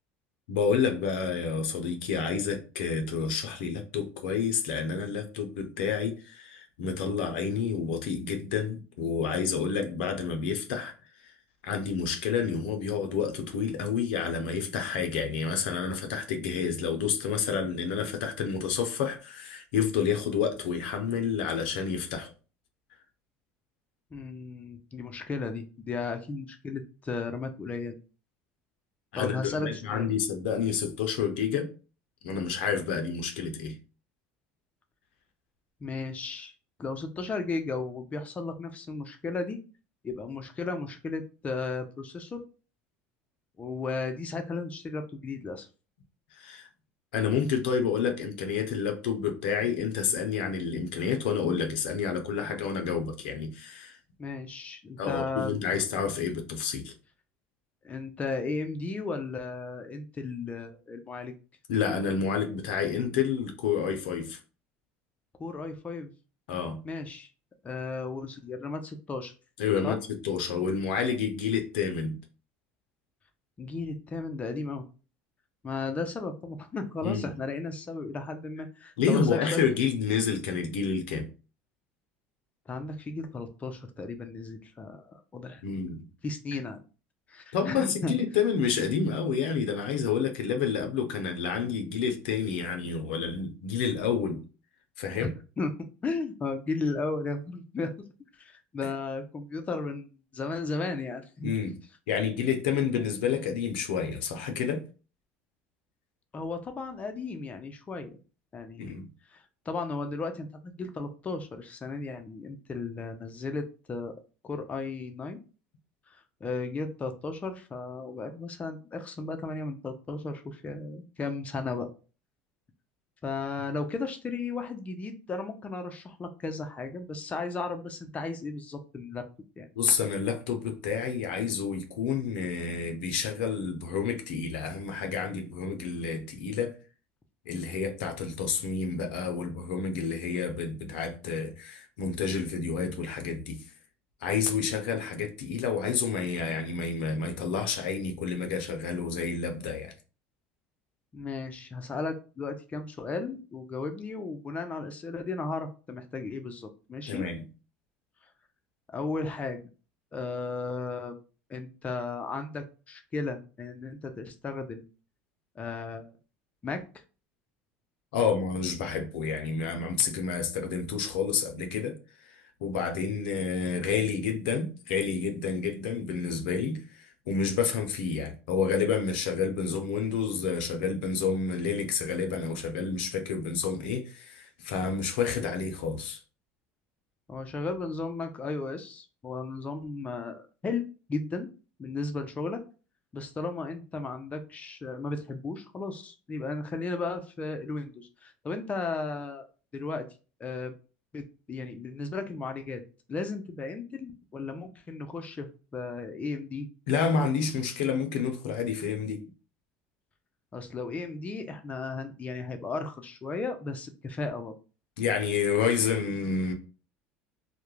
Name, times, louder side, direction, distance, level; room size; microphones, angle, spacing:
voice 1, 0.5-10.9 11.2-11.3 11.6-22.3 29.1-31.7 32.2-33.8 46.4-46.7 47.1-54.0 55.0-56.9 61.7-64.4 66.5-66.8 69.6-70.0 70.2-72.2 77.0-77.3 79.0-81.3 85.6-86.0 87.5-94.4 95.0-95.3 101.4-101.7 102.1-104.8 108.8-109.1 129.8-136.7 137.5-143.6 144.2-149.9 157.1-157.4 168.1-172.0 172.2-186.2 206.9-209.2 215.0-216.5, left 6 dB, 85° left, 0.5 m, -29 dB
voice 2, 24.1-28.0 29.2-30.1 35.8-36.5 36.8-39.6 40.0-42.4 43.6-45.7 54.2-55.5 57.8-61.3 65.4-66.1 66.8-67.3 67.6-69.3 69.8-70.0 73.6-74.8 75.6-79.6 82.7-85.6 86.2-86.8 87.3-88.2 95.2-95.3 95.6-97.9 98.3-101.5 102.9-103.0 106.3-108.1 108.5-114.1 114.4-115.4 116.1-121.9 123.2-129.2 129.6-129.7 144.9-145.1 151.1-157.3 158.9-159.6 160.1-161.2 161.5-164.8 165.6-166.1 166.6-166.8 187.3-191.5 191.8-192.6 193.1-199.5 199.7-200.0 200.4-200.7 201.1-202.8 203.1-206.7 210.5-214.5, left 3 dB, 25° left, 0.5 m, -35 dB
2.3 x 2.1 x 3.0 m
supercardioid pair, 90°, 5 cm